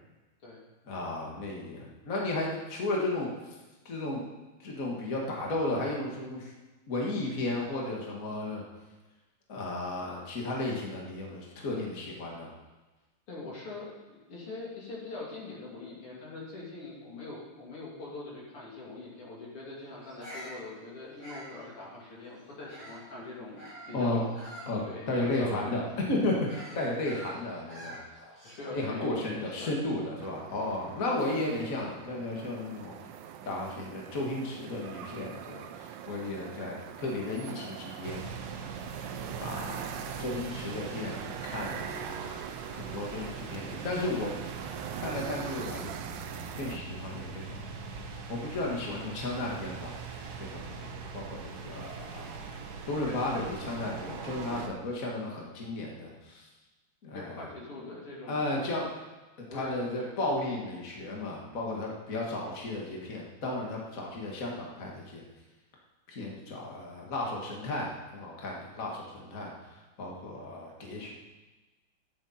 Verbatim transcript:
啊那一点。那你还除了这种这种这种比较打斗的，还有什么文艺片或者什么啊、其他类型的，你有没有特定喜欢的？对，我是一些一些比较经典的文艺片，但是最近我没有我没有过多的去看一些文艺片，我就觉得就像刚才说过的，我觉得因为我主要是打发时间，我不太喜欢看这种比较，哦哦，对，带有内比较涵的，带有内涵的那个。是的，内涵过深的、深度的是吧？哦，那我也很像，跟那像打这个周星驰的那些片子，我也在，特别在疫情期间啊，周星驰的电影看了很多周星驰电影，但是我看来看去更喜欢那个，我不知道你喜欢什么枪战片吧？对吧？包括呃周润发的枪战片，周润发整个枪战很经典的。对，快节奏的这种，啊，像他的这暴力美学嘛，包括他比较早期的这些片，当然他早期在香港拍的这些片，找呃《辣手神探》很好看，《辣手神探》包括《喋血》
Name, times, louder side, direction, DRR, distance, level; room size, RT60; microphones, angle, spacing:
voice 1, 0.9-3.3 3.9-4.2 4.6-6.5 6.9-8.6 9.5-12.5 23.9-24.2 24.7-24.8 25.1-25.8 26.1-28.0 28.7-32.9 33.5-38.2 39.4-42.4 42.7-44.3 45.0-45.9 46.6-47.6 48.3-50.0 50.4-50.9 51.1-52.3 52.9-56.5 57.0-57.4 58.3-58.9 59.5-65.2 66.1-69.5 70.0-71.1, left 2 dB, 40° left, -2 dB, 2.1 m, -34 dB
voice 2, 13.3-13.9 14.3-24.4 24.8-25.8 28.4-29.7 53.1-53.5 57.1-58.4 59.5-60.1, left 2 dB, 80° left, -5 dB, 3.8 m, -42 dB
Bird vocalization bird call bird song, 20.0-23.1 23.5-28.8, right 1 dB, 60° left, 5.6 m, -47 dB
sound 1, 30.2-46.8, right 9 dB, 70° right, 1.2 m, -42 dB
sound 2, 38.0-54.7, right 5 dB, 55° right, 1.3 m, -42 dB
13.5 x 10.5 x 4.3 m, 1.2 s
omnidirectional pair, 2.4 m